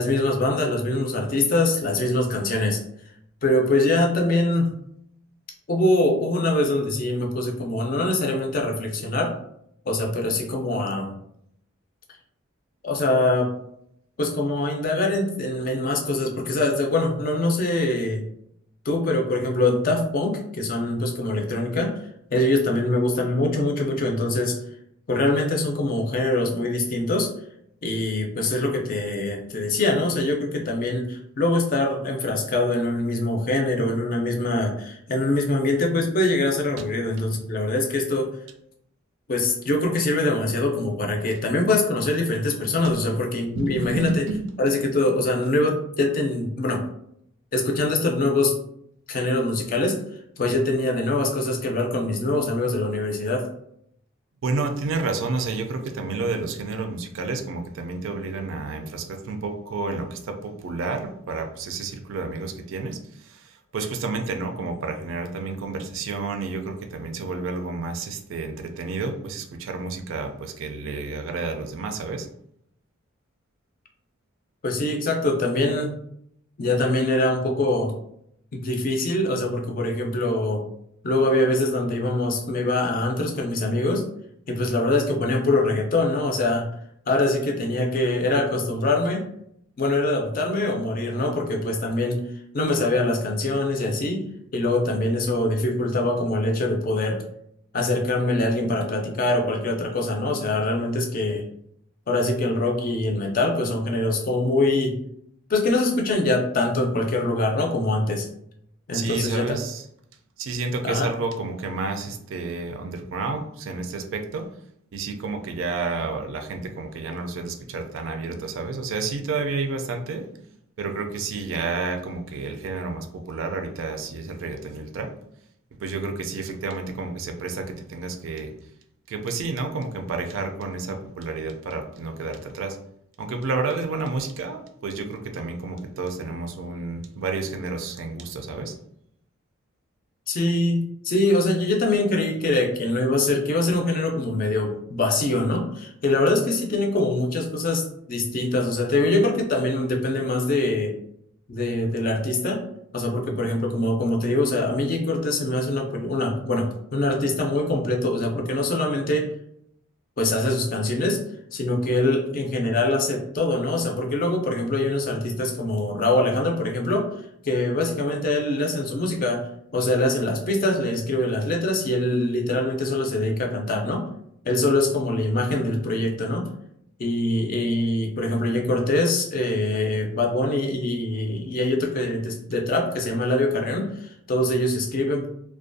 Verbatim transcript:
las mismas bandas, los mismos artistas, las mismas canciones. Pero pues ya también hubo, hubo una vez donde sí me puse como, no necesariamente a reflexionar, o sea, pero sí como a, o sea, pues como a indagar en, en- en más cosas, porque, ¿sabes? De- Bueno, no, no sé tú, pero por ejemplo, Daft Punk, que son pues como electrónica, ellos también me gustan mucho, mucho, mucho, entonces, pues realmente son como géneros muy distintos y pues es lo que te, te decía, ¿no? O sea, yo creo que también luego estar enfrascado en un mismo género, en una misma, en un mismo ambiente, pues puede llegar a ser aburrido, entonces, la verdad es que esto pues yo creo que sirve demasiado como para que también puedas conocer diferentes personas, o sea, porque imagínate, parece que todo, o sea, nuevo, ya ten, bueno, escuchando estos nuevos géneros musicales, pues ya tenía de nuevas cosas que hablar con mis nuevos amigos de la universidad. Bueno, tienes razón, o sea, yo creo que también lo de los géneros musicales como que también te obligan a enfrascarte un poco en lo que está popular para pues ese círculo de amigos que tienes, pues justamente, ¿no? Como para generar también conversación y yo creo que también se vuelve algo más este entretenido, pues escuchar música pues que le agrade a los demás, ¿sabes? Pues sí, exacto, también ya también era un poco difícil, o sea, porque por ejemplo, luego había veces donde íbamos, me iba a antros con mis amigos y pues la verdad es que ponían puro reggaetón, ¿no? O sea, ahora sí que tenía que, era acostumbrarme, bueno, era adaptarme o morir, ¿no? Porque pues también no me sabía las canciones y así, y luego también eso dificultaba como el hecho de poder acercarme a alguien para platicar o cualquier otra cosa, ¿no? O sea, realmente es que ahora sí que el rock y el metal pues son géneros como muy, pues que no se escuchan ya tanto en cualquier lugar, ¿no? Como antes. Sí, Entonces yo ta- ¿sabes? Sí siento que es algo Ajá. como que más este underground pues, en este aspecto y sí como que ya la gente como que ya no lo suele escuchar tan abierto, ¿sabes? O sea, sí todavía hay bastante, pero creo que sí ya como que el género más popular ahorita sí es el reggaetón y el trap. Y pues yo creo que sí efectivamente como que se presta que te tengas que que pues sí, ¿no? Como que emparejar con esa popularidad para no quedarte atrás. Aunque la verdad es buena música, pues yo creo que también como que todos tenemos un, varios géneros en gusto, ¿sabes? Sí, sí, o sea, yo, yo también creí que, que no iba a ser, que iba a ser un género como medio vacío, ¿no? Y la verdad es que sí tiene como muchas cosas distintas, o sea, te digo, yo creo que también depende más de, de, del artista, o sea, porque por ejemplo, como, como te digo, o sea, a mí Jay Cortez se me hace una, una, bueno, un artista muy completo, o sea, porque no solamente pues hace sus canciones, sino que él en general hace todo, ¿no? O sea, porque luego, por ejemplo, hay unos artistas como Rauw Alejandro, por ejemplo, que básicamente a él le hacen su música, o sea, le hacen las pistas, le escriben las letras y él literalmente solo se dedica a cantar, ¿no? Él solo es como la imagen del proyecto, ¿no? Y, y, por ejemplo, Jay Cortés, eh, Bad Bunny y, y hay otro que, de, de trap que se llama Eladio Carrión, todos ellos escriben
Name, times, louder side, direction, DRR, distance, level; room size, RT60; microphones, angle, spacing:
voice 1, 0.0-2.8 3.4-4.7 5.7-9.3 9.9-11.1 12.8-13.5 14.2-18.2 18.9-21.9 22.3-24.6 25.1-27.3 27.8-38.3 39.3-44.1 44.6-46.8 47.5-48.5 49.1-50.0 50.4-53.5 74.6-75.9 76.6-77.9 78.5-80.6 81.0-84.0 84.5-86.7 87.1-89.2 89.8-92.2 92.5-94.2 94.5-97.2 97.7-101.4 102.1-104.9 105.5-108.3 108.9-109.6 110.8-111.1 140.3-150.9 151.5-152.6 152.9-159.3 160.2-161.2 161.5-167.1 167.4-169.4 169.7-174.0 174.4-176.4 177.0-185.3, left 2 dB, 45° left, 2 dB, 0.4 m, -23 dB
voice 2, 43.6-44.5 54.4-72.3 108.9-109.8 110.4-114.5 114.9-120.3 120.8-125.1 125.8-128.5 129.1-132.8 133.2-138.8, right 3 dB, 65° right, 6 dB, 0.3 m, -30 dB
2.4 x 2.2 x 2.5 m, 0.72 s
head